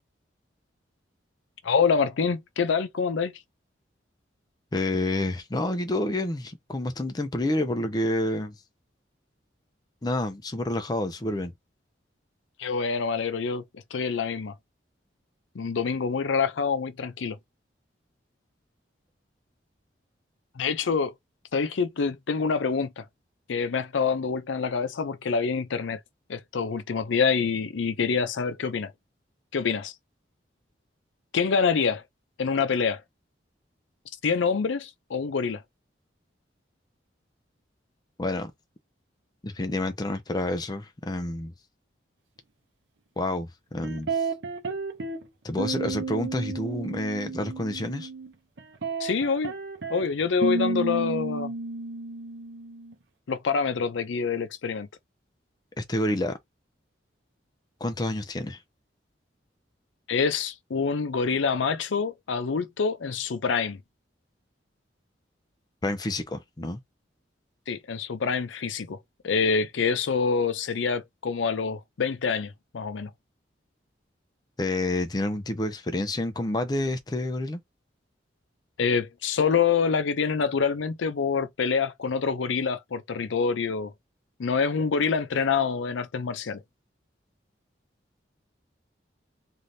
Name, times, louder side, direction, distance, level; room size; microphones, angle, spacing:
voice 1, 1.6-3.3 12.6-13.6 13.9-14.5 15.5-17.4 20.6-21.1 21.5-23.0 23.5-26.0 26.3-28.9 29.5-29.9 31.3-32.0 32.4-33.0 34.2-35.6 49.0-49.5 49.9-51.5 53.3-54.9 60.1-63.8 67.7-69.0 69.2-73.1 78.8-83.9 84.4-86.6, left 5 dB, 85° left, 0.5 m, -26 dB
voice 2, 4.7-8.6 10.0-11.5 38.2-38.5 39.4-41.5 43.2-44.3 45.4-48.1 55.8-56.4 57.8-58.6 65.8-66.8 74.6-77.6, left 1 dB, 20° left, 0.5 m, -29 dB
sound 1, 43.8-45.3 45.6-48.3 48.6-52.9, right 3 dB, 75° right, 0.7 m, -32 dB
3.3 x 2.6 x 2.7 m
head